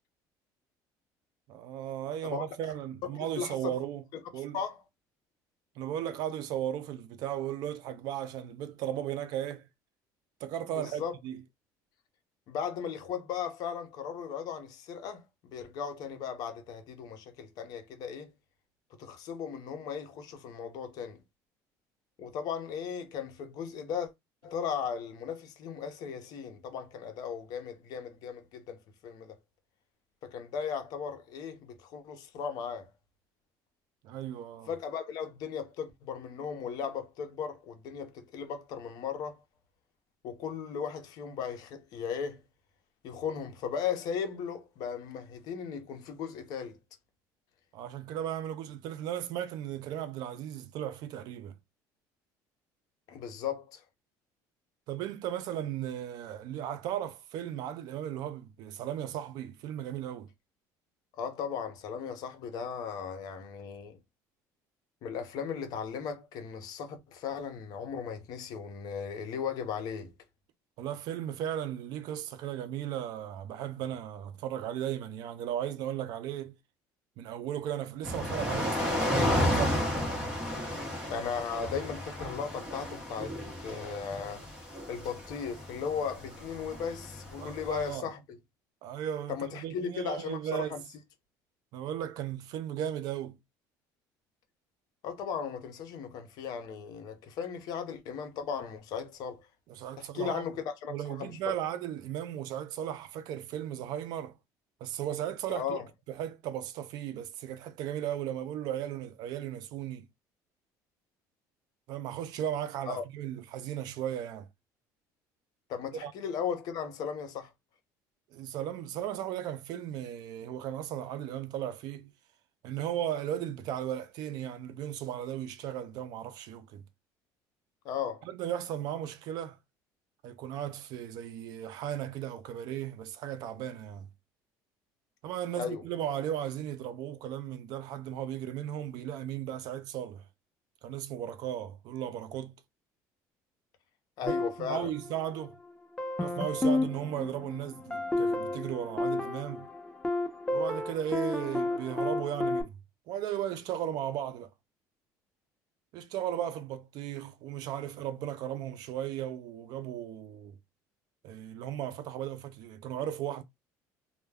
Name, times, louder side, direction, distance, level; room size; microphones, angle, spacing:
voice 1, 1.5-4.0 4.3-4.6 5.8-9.7 10.4-11.4 34.0-34.7 47.7-51.6 54.9-60.3 70.8-76.6 77.2-79.9 87.4-88.1 88.8-90.8 91.7-93.4 99.7-100.4 100.9-104.4 104.8-105.8 106.1-110.1 111.9-114.5 116.0-116.1 118.3-122.1 122.6-126.8 128.2-129.6 130.2-134.1 135.2-140.2 140.8-142.6 144.2-145.6 146.2-149.7 150.5-152.8 153.1-154.5 155.9-160.5 161.2-163.4, right 11 dB, 60° right, 0.4 m, -36 dB
voice 2, 3.4-3.7 4.5-4.8 10.7-11.1 12.5-18.3 19.0-21.2 22.2-24.1 24.4-29.4 30.2-32.9 34.7-39.4 40.2-42.4 43.0-46.8 53.1-53.8 61.2-64.0 65.0-70.1 81.1-84.5 84.9-88.4 89.3-90.8 95.0-99.5 100.0-101.4 105.5-105.9 112.9-113.0 115.7-117.5 127.8-128.2 135.6-135.8 144.2-144.9, left 7 dB, 55° left, 0.7 m, -36 dB
sound 1, 78.0-88.0, left 1 dB, 10° right, 1.0 m, -33 dB
sound 2, 144.3-145.5 146.0-152.6, left 2 dB, 10° left, 0.5 m, -32 dB
2.2 x 2.2 x 3.3 m
cardioid pair, 160°, 8 cm